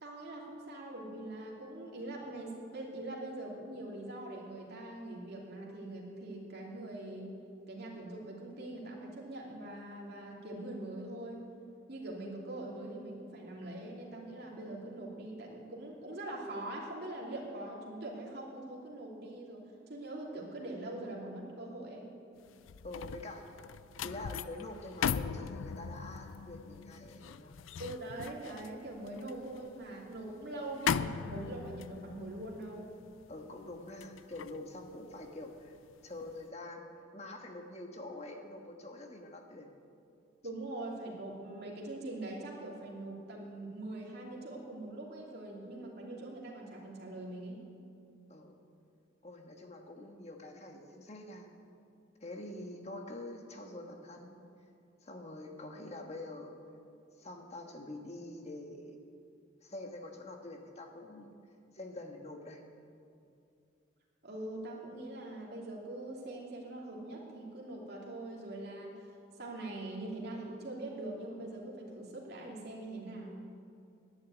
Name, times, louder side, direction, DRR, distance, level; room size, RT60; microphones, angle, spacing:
voice 1, 0.0-7.3 7.7-11.4 11.9-22.1 27.8-32.9 40.4-47.6 64.2-69.1 69.4-73.4, right 1 dB, 55° right, -3 dB, 2.9 m, -43 dB
sound 1, 22.4-35.8 36.2-36.4, left 7 dB, 80° left, 0.4 m, -39 dB
voice 2, 22.8-23.5 24.0-27.6 33.3-35.8 36.0-36.8 37.1-39.7 48.3-48.6 49.2-51.5 52.2-54.4 55.0-56.6 57.2-59.0 59.6-61.4 61.7-62.6, left 2 dB, 35° left, 3 dB, 1.4 m, -46 dB
11.0 x 10.5 x 9.4 m, 2.6 s
head